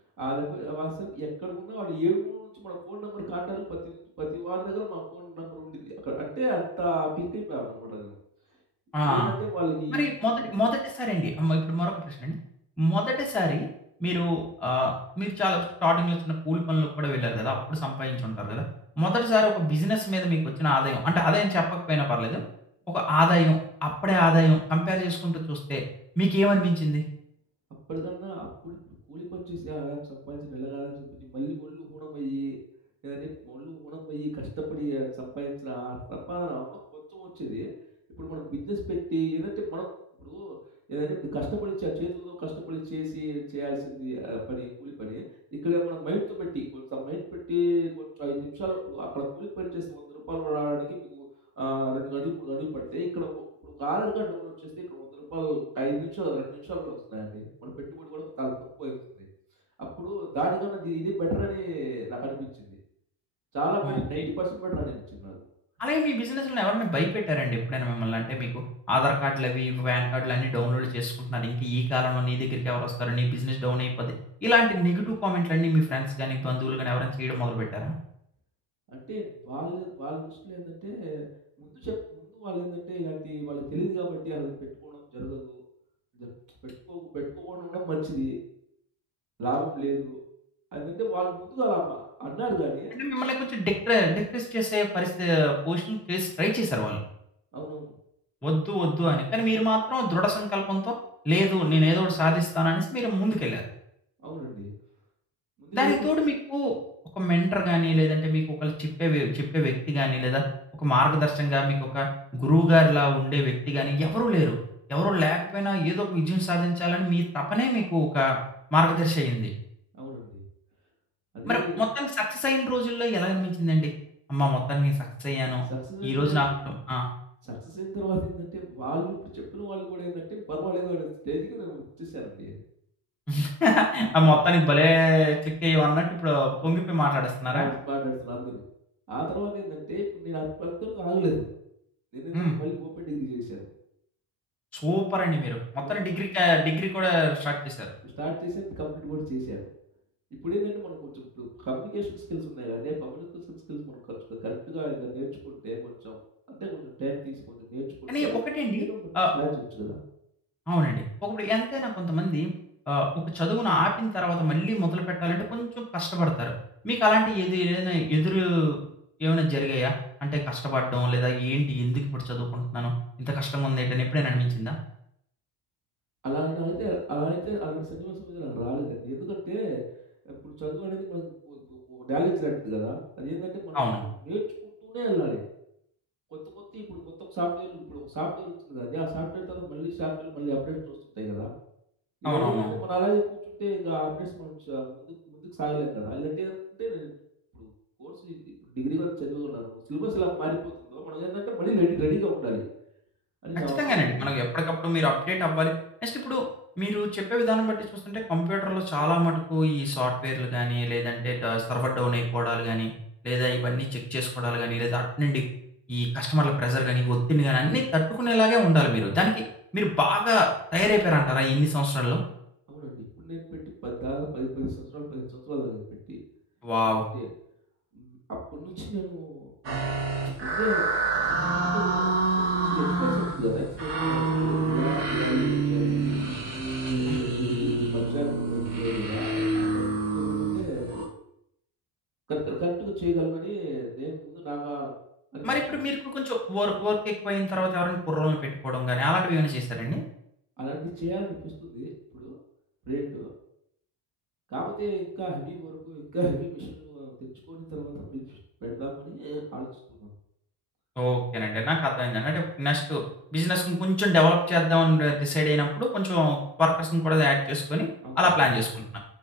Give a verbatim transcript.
అసలు ఎక్కడున్నా వాళ్ళు ఏ ఊరు నుంచి మన ఫోన్ నెంబర్ కాంటాక్ట్ ప్రతి ప్రతి వారి దగ్గర మా ఫోన్ నెంబర్ ఉండిద్ది. అక్కడ అంటే అంత క్లిక్ అయిపోయామన్నమాట నేను. ఆ! ఏంటంటే వాళ్ళకి మరి మొదటి మొదటిసారి అండి మ ఇప్పుడు మరొక ప్రశ్న అండి. మొదటిసారి మీరు ఆహ్, మీరు చాలా స్టార్టింగ్‌లో చిన్న కూలి పనులకు కూడా వెళ్లారు గదా! అప్పుడు సంపాదించుంటారు గదా! మొదటిసారి ఒక బిజినెస్ మీద మీకొచ్చిన ఆదాయం అంటే ఆదాయం చెప్పకపోయినా పర్లేదు. ఒక ఆదాయం, అప్పుడే ఆదాయం కంపేర్ చేసుకుంటూ చూస్తే మీకేమనిపించింది? అప్పటికన్నా అప్పుడు కూలి పని చేసి ఆదాయం సంపాదించిన ఇలా కాదని చూపించి మళ్ళీ ఒళ్ళు హూణమయ్యి, లేదంటే ఒళ్ళు హూణమయ్యి కష్టపడి సంపాదించిన ఆ సంపాదన కొంచెం వచ్చేది. ఇప్పుడు మనం బిజినెస్ పెట్టి ఏదంటే మనం ఇప్పుడు ఏదంటే కష్టపడి చ చేతులతో కష్టపడి చేసి చేయాల్సింది ఆహ్, పని కూలి పని. ఇక్కడ మనం మైండ్‌తో పెట్టి కొంత మైండ్ పెట్టి కొంచెం ఐదు నిమిషాలు ఇప్పుడు అక్కడ కూలి పని చేస్తే రూ. వంద రావడానికి మీకు ఆహ్, రెండు గంటలు, మూడు గంటలు పడితే ఇక్కడ ఒ ఇప్పుడు ఒక ఆరు డౌన్‌లోడ్ చేస్తే ఇక్కడ రూ. వంద ఒక ఐదు నిమిషాలు, రెండు నిమిషాల్లో వస్తున్నాయండి. మన పెట్టుబడి కూడా చాలా తక్కువైతుంది. అప్పుడు దానికన్నా ఇది ఇదే బెటర్ అని నాకనిపించింది. చాలా బెటర్ ఓకే. తొంభై శాతం బెటర్ అనిపించింది నాకు. అలాగే మీ బిజినెస్‌లో ఎవరైనా భయపెట్టారండి ఎప్పుడైనా మిమ్మల్ని? అంటే మీకు ఆధార్ కార్డ్‌లవి, పాన్ కార్డ్‌లన్నీ డౌన్‌లోడ్ చేసుకుంటున్నారు. ఇంక ఈ కాలంలో నీ దగ్గరికి ఎవరొస్తారు? నీ బిజినెస్ డౌన్ అయిపోద్ది. ఇలాంటి నెగెటివ్ కామెంట్‌లన్నీ మీ ఫ్రెండ్స్ గాని, బంధువులు గాని ఎవరైనా చేయడం మొదలుపెట్టారా? అంటే వాళ్ళు వాళ్ళ దృష్టిలో ఏందంటే ముందు చెప్ ముందు వాళ్ళేందంటే ఇలాంటి వాళ్ళకి తెలీదు కాబట్టి అసలు పెట్టుకోవడం జరగదు. జ పెట్టుకో పెట్టుకోకుండా ఉండడం మంచిది. లాభం లేదు. అదంటే వాళ్ళు ముందుగా అలా మ అన్నారు గానీ అంటే మిమ్మల్ని కొంచెం డిక్ర డిక్రెస్ చేసే పరిస్థితి పొజిషన్ చేసి ట్రై చేసారు వాళ్ళు. అవునవును. వద్దు, వద్దు అని. కానీ మీరు మాత్రం దృఢ సంకల్పంతో లేదు నేనేదో ఒకటి సాధిస్తాననేసి మీరు ముందుకెళ్లారు. అవునండి. దానికి ముందుకెళ్ళి తోడు మీకు ఒక మెంటర్ గాని, లేదంటే మీకు ఒకళ్ళు చెప్పే వ్య చెప్పే వ్యక్తి గాని, లేదా ఒక మార్గదర్శకంగా మీకొక గురువు గారిలా ఉండే వ్యక్తి గాని ఎవరు లేరు. ఎవరు లేకపోయినా ఏదో ఒక విజయం సాధించాలని మీ తపనే మీకు ఒక మార్గదర్శి అయింది. అవునండి. అది మరి మొత్తానికి సక్సెస్ అయిన రోజుల్లో ఎలా అనిపించిందండి? అమ్మ! మొత్తానికి నేను సక్సెస్ అయ్యాను. సక్సెస్ అయిన ఈరోజు నాకు ఆ! సక్సెస్ అయిన తర్వాత ఏందంటే వాళ్ళు ఇప్పుడు చెప్పిన వాళ్ళు కూడా ఏందంటే పర్వాలేదు అనే స్టేజ్‌కి నేను వచ్చేసానండి. ఆ మొత్తానికి భలే చెక్కయ్యావు అన్నట్టు ఇప్పుడు పొంగిపోయి మాట్లాడేస్తున్నారా? మాట్ మాట్లాడుతున్నారు అందరూ. ఆ తర్వాతేందంటే ఇప్పుడు నేను అక్కడితో ఆగలేదు. నేనేందంటే హ్మ్. మళ్ళీ ఓపెన్ డిగ్రీ చేశాను. సూపర్ అండి మీరు. మొత్తానికి డిగ్రీ క డిగ్రీ కూడా స్టార్ట్ చేశారు. స్టార్ట్ చేశాను. కంప్లీట్ కూడా చేశాను. ఇప్పుడేంటంటే మనం కొంచెం ఇప్పుడు కమ్యూనికేషన్ స్కిల్స్ ఉన్నాయి గానీ, కమ్యూనికేషన్ స్కిల్స్ మనం కొంచెం కరెక్ట్‌గా ఏదైనా నేర్చుకుంటే కొంచెం అంటే కొంచెం టైం తీసి కొంచెం కానీ నేర్చుకుంటే ఒకటండి ఏదో ఒకటి ఆహ్ సాధించొచ్చు గదా! అవునండి. ఒకప్పుడు ఎంతైనా కొంతమంది ఆహ్, ఒక చదువును ఆపిన తర్వాత మళ్ళీ మొదలుపెట్టాలంటే కొంచెం కష్టపడతారు. మీకు అలాంటి ఏది ఏదైనా ఎదురు ఏమైనా జరిగాయా? అంటే కష్టపడడం లేదా ఏంటి ఎందుకు ఇప్పుడు చదువుకుంటున్నాను? ఇంత కష్టంగా ఉంది ఏంటని ఎప్పుడైనా అనిపించిందా? అలా అయితే అలా అయితే అలాంటి సన్నివేశం అయితే నాకు రాలేదండి. ఎందుకంటే ఇప్పుడు చదువు అనేది మనకు ఇప్పుడు నాలెడ్జ్ లాంటిది గదా! అదేంటంటే మనం అవును. నేర్చుకుంటూనే ఎళ్ళాలి. కొత్త కొత్తయి ఇప్పుడు కొత్త సాఫ్ట్‌వేర్‌లు ఇప్పుడు ఒక సాఫ్ట్‌వేర్ వచ్చింది గదండీ! ఆ సాఫ్ట్‌వేర్ తర్వాత మళ్ళీ సాఫ్ట్‌వేర్‌లు మళ్ళీ అప్‌డేట్స్ వస్తుంటాయి గదా! అవునవును. ఇలాగేందంటే మనం అలాగే కూర్చుంటే ఇంక ఆ అప్‌డేట్స్ మనం చ ముందుకు ముందుకు సాగలేం గదా! ఇలాంటి ఏంటంటే నేను ఇప్పుడు కోర్స్ ఇప్పుడు డిగ్రీ వరకు చదివి ఉన్నాను. సిలబస్ ఎలా మారిపోతుందో మనం ఏందంటే మళ్ళీ రెడీ రెడీగా ఉండాలి అని నా ఖచ్చితంగానండి. మనకు ఎప్పటికప్పుడు మీరు అప్‌డేట్ అవ్వాలి. నెక్స్ట్ ఇప్పుడు మీరు చెప్పే విధానం బట్టి చూస్తుంటే కంప్యూటర్‌లో చాలా మటుకు ఈ సాఫ్ట్‌వేర్‌లు గాని, లేదంటే ట సర్వర్ డౌన్ అయిపోవడాలు గాని, లేదా ఇవన్నీ చెక్ చేసుకోవడాలు గాని, లేదా అటు నుండి ఈ కస్టమర్‌ల ప్రెషర్ గాని, ఒత్తిడిని గాని అన్నీ తట్టుకునేలాగే ఉండాలి మీరు. దానికి మీరు బాగా తయారైపోయారంటారా ఇన్ని సంవత్సరాల్లో? అవునండి. ఇప్పుడు నేను పెట్టి పది దాదాపు పది, పదిహేను సంవత్సరాలు, పదిహేను సంవత్సరాలు అయింది పెట్టి. వావ్! అంటే హ్మ్. అప్పటినుంచి నేను అంటే అంటే ఇప్పుడు ఈ ఎక్స్‌పీరియన్స్ ఉంటుంది గదా! ఎక్స్‌పీరియన్స్ ఉన్నప్పుడు ఎలా చేయాలి? ఏం చేయాలి? ఈ ఈ ఈ పరిచయాలను పెంచుకునే ఇలా అంటే కొంచెమేంటంటే కరెక్ట్ కరెక్ట్‌గా చేయగలనని నేను ముందు నాకా మరిప్పుడు అనిపించింది. మీకు కొంచెం వర్ వర్క్ ఎక్కువయిన తర్వాత ఎవరైనా కుర్రోళ్ళని పెట్టుకోవడం గాని, అలాంటివి ఏమైనా చేశారండి? అలాంటివి చేయాలనిపిస్తుంది ఇప్పుడు ప్రెజెంటు. కాపోతే ఇంకా హెవీ వర్క్, ఇంకా హెవీ మెషిన్‌లు తెచ్చుకొని తర్వాత పెంచ్ పెడదామని ఆలోచిస్తున్నాను. ఓకేనండి. నాకర్థమైందండి. అంటే నెక్స్ట్ బిజినెస్ ఇంకొంచెం డెవలప్ చేద్దాం అని డిసైడ్ అయినప్పుడు కొంచెం వర్కర్స్‌ని కూడా యాడ్ చేసుకొని అలా అవునండి. ప్లాన్ చేసుకుంటున్నారు.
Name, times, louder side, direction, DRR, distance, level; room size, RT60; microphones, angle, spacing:
voice 1, 0.2-8.1 9.0-10.7 27.9-28.8 29.1-32.6 33.0-36.8 37.1-37.7 38.2-39.9 40.2-40.6 40.9-45.2 45.6-51.2 51.6-54.5 54.9-58.5 58.8-59.3 60.0-62.8 63.5-65.4 78.9-81.3 81.6-84.5 84.8-85.6 86.1-86.3 86.9-88.4 89.4-90.2 90.7-92.9 97.5-97.9 104.2-104.7 105.6-106.1 119.9-120.4 121.3-121.8 125.7-126.5 127.4-132.6 134.2-134.4 136.6-136.8 137.5-138.6 139.1-141.5 142.1-143.7 145.8-146.1 148.2-149.7 150.4-156.2 156.5-158.4 158.8-159.5 159.7-160.0 176.2-179.8 180.2-185.4 186.3-191.5 192.2-197.1 197.6-197.7 198.0-202.6 203.4-203.8 204.1-204.3 222.7-225.8 226.1-226.2 227.1-227.3 227.9-229.5 230.4-230.9 231.5-236.1 237.0-241.0 242.3-244.9 245.3-245.5 250.6-252.4 252.9-253.3 254.5-257.1 257.5-259.7 260.0-260.1 268.0-268.3, right 1 dB, 40° right, -1 dB, 1.1 m, -32 dB
voice 2, 8.9-9.3 9.9-12.3 12.8-13.7 14.0-18.6 19.0-22.4 22.9-25.8 26.2-27.0 63.8-64.0 65.8-74.1 74.4-77.9 92.9-97.0 98.4-100.9 101.2-103.6 105.7-106.7 107.2-110.4 110.8-112.1 112.3-114.6 114.9-118.4 118.7-119.5 121.5-123.9 124.3-125.0 125.2-125.6 126.0-127.1 133.3-137.7 142.3-142.6 144.7-147.9 158.1-158.9 159.1-159.3 160.7-162.5 162.9-163.1 163.3-166.5 166.8-168.8 169.2-169.9 170.2-172.9 173.2-174.8 183.7-184.0 192.2-192.7 203.8-205.7 206.0-206.4 206.8-212.9 213.2-215.4 215.9-219.4 219.7-222.2 226.6-227.0 237.1-237.2 245.4-250.0 261.0-263.0 263.3-267.9 268.2-269.0, left 1 dB, 5° left, -3 dB, 0.4 m, -25 dB
sound 1, 229.6-241.1, right 3 dB, 70° right, 1.5 m, -27 dB
5.7 x 3.3 x 2.3 m, 0.72 s
cardioid pair, 175°, 46 cm